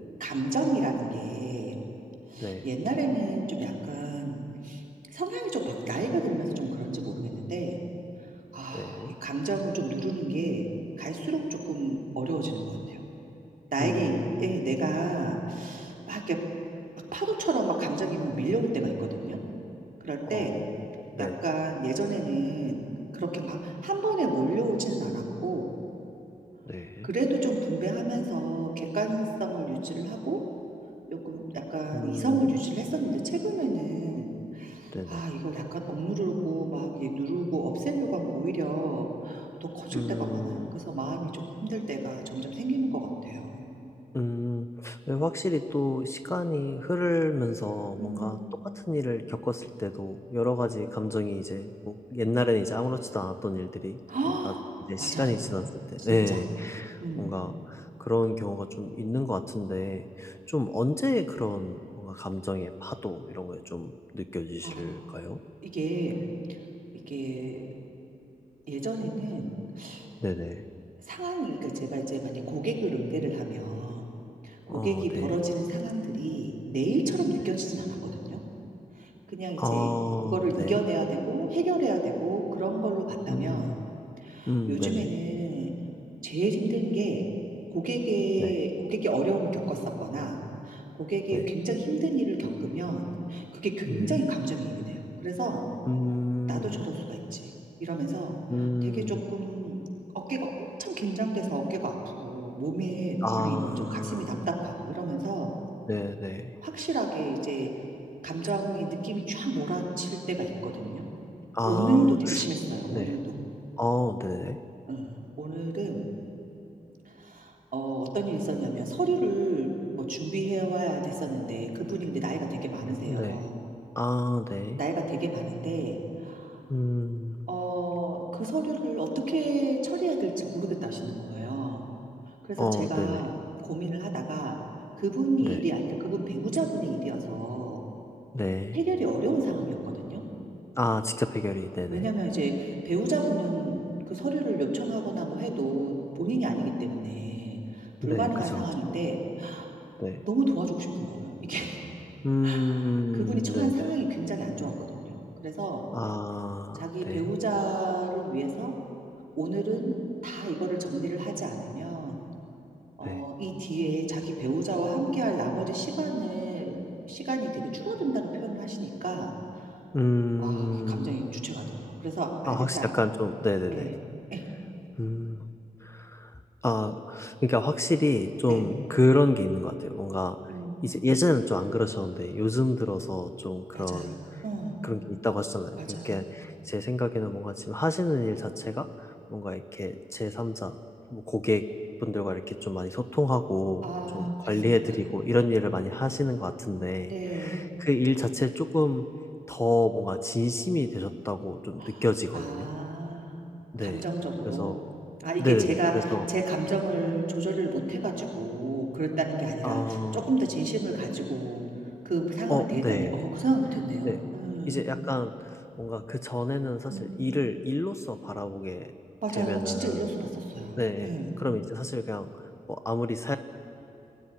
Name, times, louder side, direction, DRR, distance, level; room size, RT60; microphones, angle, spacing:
voice 1, 0.2-1.8 2.3-4.8 5.1-7.8 8.5-10.7 11.0-13.0 13.7-16.4 17.1-19.4 20.0-20.5 21.2-22.9 23.1-25.7 27.0-30.4 31.1-43.6 48.0-48.5 54.1-54.6 55.0-55.3 56.0-56.4 57.0-57.4 64.6-64.8 65.6-66.2 67.1-67.6 68.7-69.5 69.8-70.1 71.1-74.1 74.4-78.4 79.0-79.9 80.3-83.7 84.2-85.7 86.2-87.3 87.7-90.4 90.6-95.6 96.5-97.5 97.8-98.4 98.8-99.8 100.1-105.6 106.6-107.7 108.2-111.1 111.6-113.4 114.9-116.1 117.0-123.5 124.8-126.6 127.5-131.8 132.5-133.3 133.6-134.6 135.0-137.8 138.7-140.2 141.9-149.7 150.2-151.9 152.4-152.8 153.1-155.8 156.8-158.7 159.4-159.9 160.2-162.2 163.0-169.3 170.4-172.8 173.7-173.9 174.3-174.4 178.5-178.6 180.5-180.8 183.7-184.1 184.4-184.8 185.8-186.2 193.8-194.4 194.6-194.8 197.1-197.7 201.8-202.0 202.3-203.4 203.8-204.8 205.2-205.9 206.3-211.6 212.0-214.8 216.9-217.1 219.2-221.3, right 2 dB, 65° right, 0 dB, 3.3 m, -30 dB
voice 2, 2.4-2.7 8.7-9.1 13.8-14.6 20.3-21.3 26.7-27.1 31.9-32.5 34.9-35.2 39.9-41.0 44.1-48.4 48.7-54.5 54.9-65.4 70.2-70.7 74.7-75.4 79.6-80.8 83.3-83.8 84.5-85.1 88.4-88.5 91.3-91.5 93.9-94.2 95.9-96.8 98.5-99.2 103.2-104.4 105.9-106.6 111.5-112.4 112.9-113.2 113.8-114.6 123.1-123.4 124.0-124.8 126.7-127.4 132.6-133.2 135.5-135.6 138.3-138.8 140.8-142.1 148.0-148.6 150.0-150.2 152.2-153.9 155.9-157.3 163.0-163.2 169.9-171.2 172.5-174.0 175.0-175.5 175.8-180.5 180.8-184.4 184.8-190.8 191.1-191.6 192.0-199.1 199.5-202.7 203.7-204.0 204.4-204.8 205.4-206.3 209.6-210.3 212.5-213.2 214.0-214.2 214.7-218.9 219.4-220.1 220.8-221.1 221.4-223.4, left 1 dB, 20° left, 9 dB, 0.9 m, -29 dB
22.0 x 17.5 x 10.0 m, 2.8 s
wide cardioid pair, 85°, 15 cm